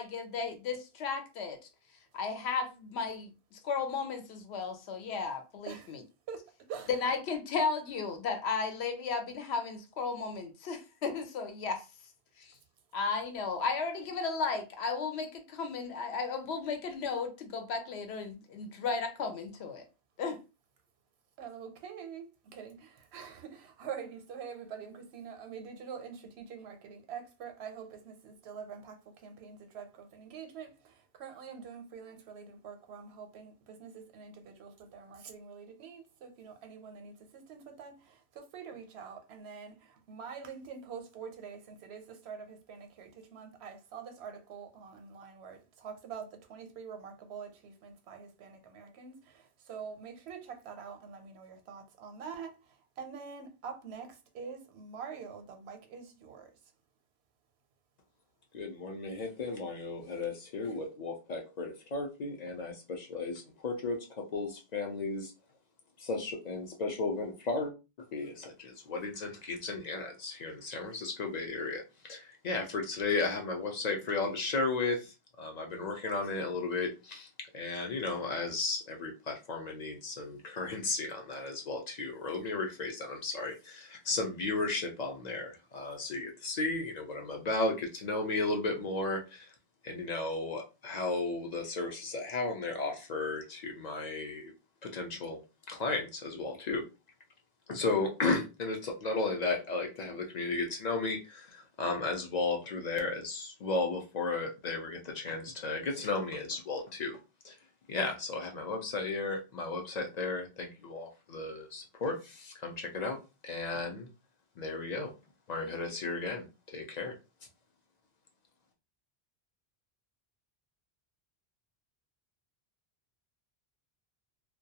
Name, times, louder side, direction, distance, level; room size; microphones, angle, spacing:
voice 1, 0.0-1.6 2.1-6.0 6.9-11.8 12.4-12.5 12.9-19.8 20.2-20.4, left 4 dB, 85° left, 0.9 m, -34 dB
voice 2, 6.3-6.9 21.4-56.5, right 6 dB, 85° right, 0.9 m, -45 dB
voice 3, 58.5-64.0 64.3-65.3 66.0-67.7 68.1-77.3 77.5-89.5 89.8-94.5 94.8-95.4 95.7-96.8 97.7-107.2 107.4-107.5 107.9-113.2 113.4-114.1 114.6-115.1 115.5-117.1, left 3 dB, 55° left, 0.5 m, -34 dB
2.2 x 2.2 x 2.7 m
omnidirectional pair, 1.1 m